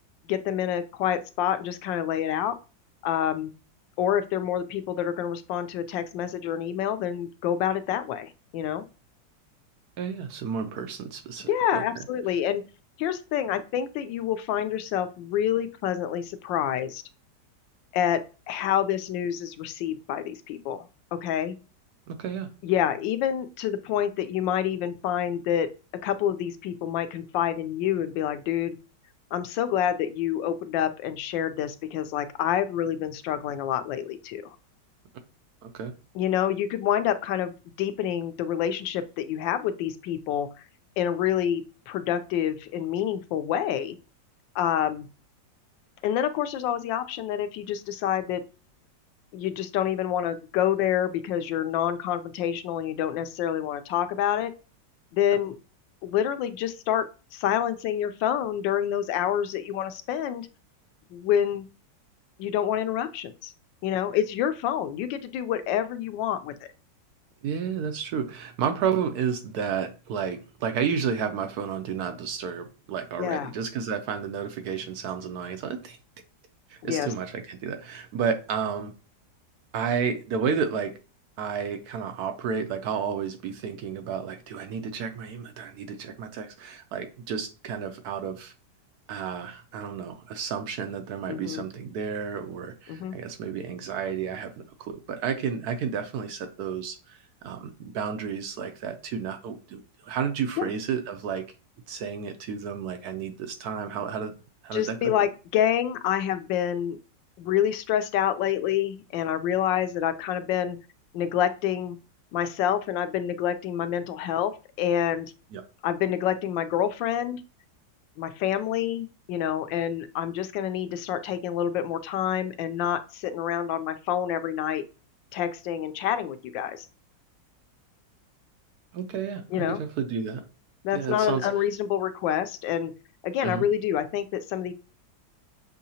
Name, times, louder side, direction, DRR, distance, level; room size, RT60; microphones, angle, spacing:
voice 1, 0.3-2.5 3.0-3.5 4.0-8.8 11.5-12.6 13.0-17.0 17.9-18.2 18.5-21.5 22.6-25.7 26.0-28.8 29.3-34.4 36.1-37.5 37.8-40.5 41.0-44.0 44.5-45.1 46.0-48.4 49.3-54.5 55.1-55.6 56.0-60.5 61.1-61.7 62.4-63.5 63.8-66.5 73.2-73.5 76.8-77.1 91.3-91.6 92.9-93.1 100.6-100.7 104.7-107.0 107.4-110.8 111.1-112.0 112.3-114.5 114.8-115.3 115.8-117.4 118.2-124.8 125.3-126.9 129.5-129.8 130.8-132.9 133.2-134.7, left 10 dB, 85° left, 10 dB, 1.3 m, -27 dB
voice 2, 10.0-11.8 22.1-22.5 35.6-35.9 55.3-55.4 67.4-76.0 76.7-78.9 79.7-81.0 81.4-88.5 89.1-101.4 101.9-104.3 104.6-105.1 115.5-115.6 128.9-130.4 130.9-131.4 133.4-133.6, right 7 dB, 70° right, 7 dB, 1.0 m, -31 dB
6.5 x 2.8 x 2.8 m, 0.33 s
omnidirectional pair, 1.9 m